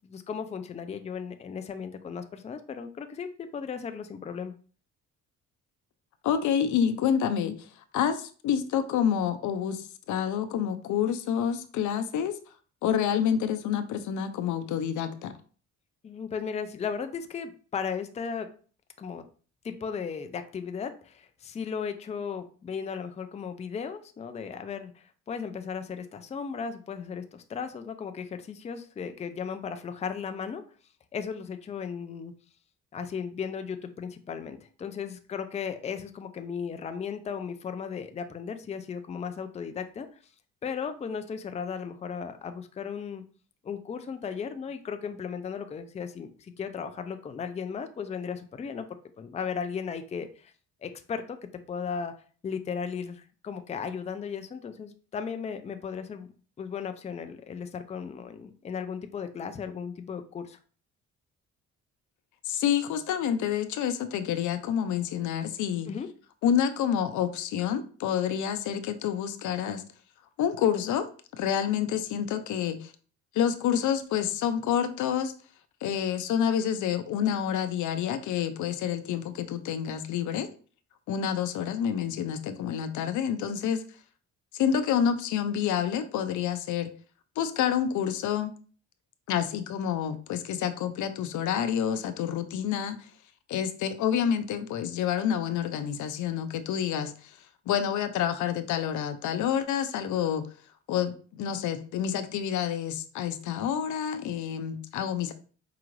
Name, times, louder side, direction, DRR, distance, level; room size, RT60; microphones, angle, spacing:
voice 1, 0.0-4.5 16.0-18.5 19.0-19.2 19.6-30.6 31.1-32.3 32.9-40.1 40.6-43.2 43.6-48.9 49.2-50.5 50.8-51.4 51.7-52.1 52.4-56.3 56.6-60.6 65.9-66.1, left 6 dB, 20° left, 8 dB, 0.4 m, -36 dB
voice 2, 6.2-12.5 12.8-15.3 62.4-65.9 66.4-69.8 70.4-71.0 71.3-72.9 73.3-75.3 75.8-80.5 81.1-84.0 84.5-86.9 87.4-88.5 89.3-93.1 93.5-100.4 100.9-105.3, left 9 dB, 75° left, 10 dB, 0.5 m, -28 dB
4.8 x 2.4 x 3.0 m, 0.41 s
cardioid pair, 90°, 30 cm